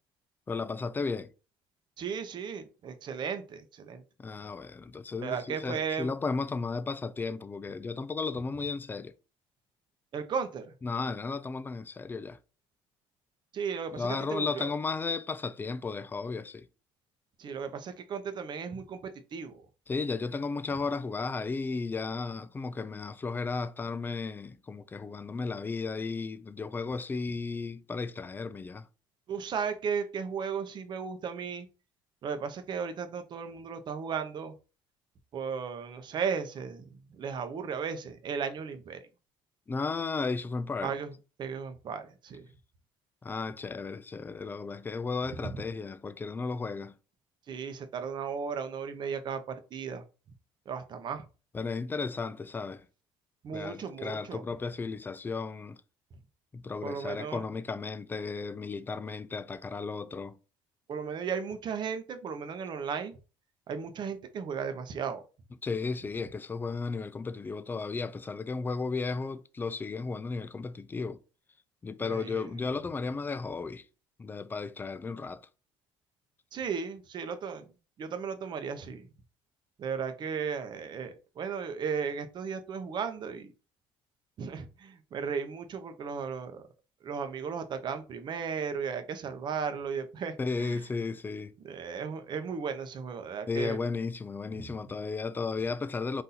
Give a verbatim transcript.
Pero la pasaste bien. Sí, sí, excelente, excelente. Ah, bueno, entonces ¿Verdad sí, que se- sí lo fue podemos tomar de pasatiempo, porque yo tampoco lo tomo muy en serio. el Counter? No, no lo tomo tan en serio ya. Sí, lo que Lo pasa es que a ti te agarro, lo tengo aburrió. más de pasatiempo, de hobby, así. Sí, lo que pasa es que Counter también es muy competitivo. Sí, ya yo tengo muchas horas jugadas ahí, ya como que me da flojera estarme como que jugándome la vida y yo juego así para distraerme ya. Tú sabes qué, qué juego sí me gusta a mí. Lo que pasa es que ahorita no todo el mundo lo está jugando. Pues, no sé, se, les aburre a veces. El año del Imperio. Ah, Age of Empires. Age of Age of Empires, sí. Ah, chévere, chévere. Lo que pasa es que es juego de estrategia, cualquiera no lo juega. Sí, se tarda una hora, una hora y media cada partida. O hasta más. Pero es interesante, ¿sabes? Crear, Mucho, crear tu mucho. propia civilización, Por lo progresar menos, económicamente, militarmente, atacar al otro. por lo menos ya hay mucha gente, por lo menos en el online, hay mucha gente que juega demasiado. Sí, sí, es que esos juegan a nivel competitivo todavía, a pesar de que es un juego viejo, lo siguen jugando a nivel competitivo. Y- Pero yo, Sí, yo lo tomaría más de hobby, de, para distraerme un rato. sí, sí, lo to- yo también lo tomaría así. De verdad que, eh, bueno, eh, en estos días estuve jugando y me reí mucho porque los, los- los amigos los atacaban primero y había que salvarlo y después. Sí, sí, sí. eh, es, es muy bueno ese juego, de verdad Sí, es que buenísimo, es buenísimo. Todavía, todavía, a pesar de los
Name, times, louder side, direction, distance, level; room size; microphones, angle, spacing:
voice 1, 0.5-1.3 4.2-9.1 10.8-12.4 13.9-16.7 19.9-28.9 39.7-40.9 43.2-46.9 51.5-52.9 53.5-55.8 56.5-60.4 65.6-71.2 71.8-73.8 74.2-75.4 90.4-91.5 93.5-96.2, left 4 dB, 20° left, 0.3 m, -34 dB
voice 2, 2.0-4.0 5.2-6.1 10.1-10.7 13.5-14.7 17.4-19.6 29.3-31.7 32.2-34.5 35.3-39.0 40.8-41.1 41.4-42.4 45.4-45.5 47.5-49.4 49.7-50.0 50.7-51.2 53.4-54.4 56.8-57.5 60.9-63.2 63.7-65.2 72.0-72.5 76.5-77.6 78.0-79.1 79.8-83.5 84.4-86.6 87.0-90.8 91.6-93.8 94.6-94.7, right 6 dB, 45° right, 0.7 m, -35 dB
4.1 x 2.6 x 4.0 m
cardioid pair, 100°, 10 cm